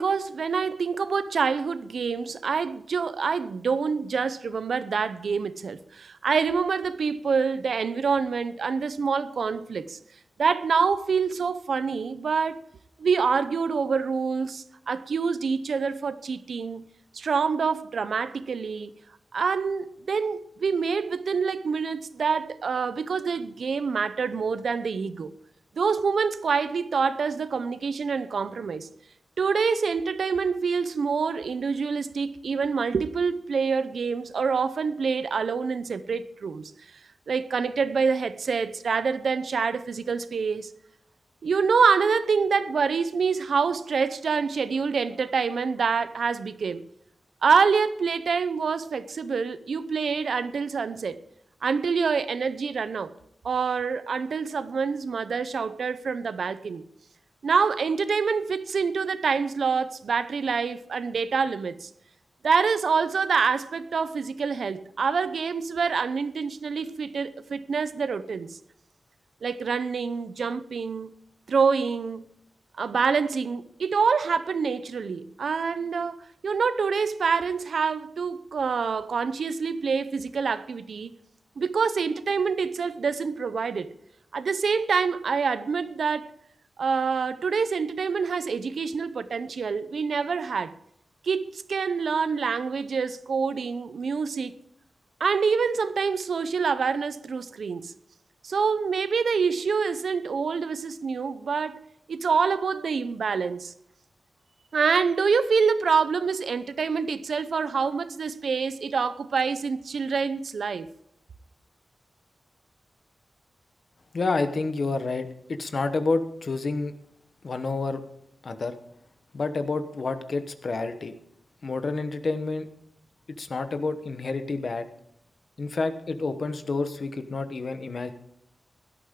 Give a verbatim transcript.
because when I think about childhood games, i jo- I don't just remember that game itself. I remember the people, the environment, and the small conflicts that now feel so funny. But we argued over rules, accused each other for cheating, stormed off dramatically, and then we made within like minutes that uh, because the game mattered more than the ego. Those moments quietly taught us the communication and compromise. Today's entertainment feels more individualistic. Even multiple player games are often played alone in separate rooms, like connected by the headsets rather than shared physical space. You know, another thing that worries me is how stretched and scheduled entertainment that has become. Earlier, playtime was flexible. You played until sunset, until your energy ran out, or until someone's mother shouted from the balcony. Now, entertainment fits into the time slots, battery life, and data limits. There is also the aspect of physical health. Our games were unintentionally fit- fitness the routines, like running, jumping, throwing, uh, balancing. It all happened naturally. And uh, you know, today's parents have to uh, consciously play physical activity because entertainment itself doesn't provide it. At the same time, I admit that uh, today's entertainment has educational potential we never had. Kids can learn languages, coding, music, and even sometimes social awareness through screens. So maybe the issue isn't old versus new, but it's all about the imbalance. And do you feel the problem is entertainment itself or how much the space it occupies in children's life? Yeah, I think you are right. It's not about choosing one over other, but about what gets priority. Modern entertainment, it's not about inherently bad. In fact, it opens doors we could not even imagine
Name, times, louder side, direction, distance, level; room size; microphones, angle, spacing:
voice 1, 0.0-10.0 10.4-12.6 13.0-16.9 17.1-18.9 19.3-25.3 25.8-28.9 29.4-36.7 37.3-40.7 41.4-46.8 47.4-51.2 51.6-53.1 53.4-56.8 57.4-61.9 62.4-68.6 69.4-71.1 71.5-72.3 72.8-81.1 81.6-83.9 84.3-86.3 86.8-90.7 91.2-94.5 95.2-97.9 98.4-101.8 102.1-103.7 104.7-110.9, right 5 dB, 65° right, 0.7 m, -26 dB
voice 2, 114.1-116.9 117.4-118.0 118.4-118.7 119.3-121.1 121.6-122.7 123.4-124.9 125.6-128.1, left 3 dB, 45° left, 1.1 m, -29 dB
17.0 x 12.5 x 3.7 m
wide cardioid pair, 180°, 0 cm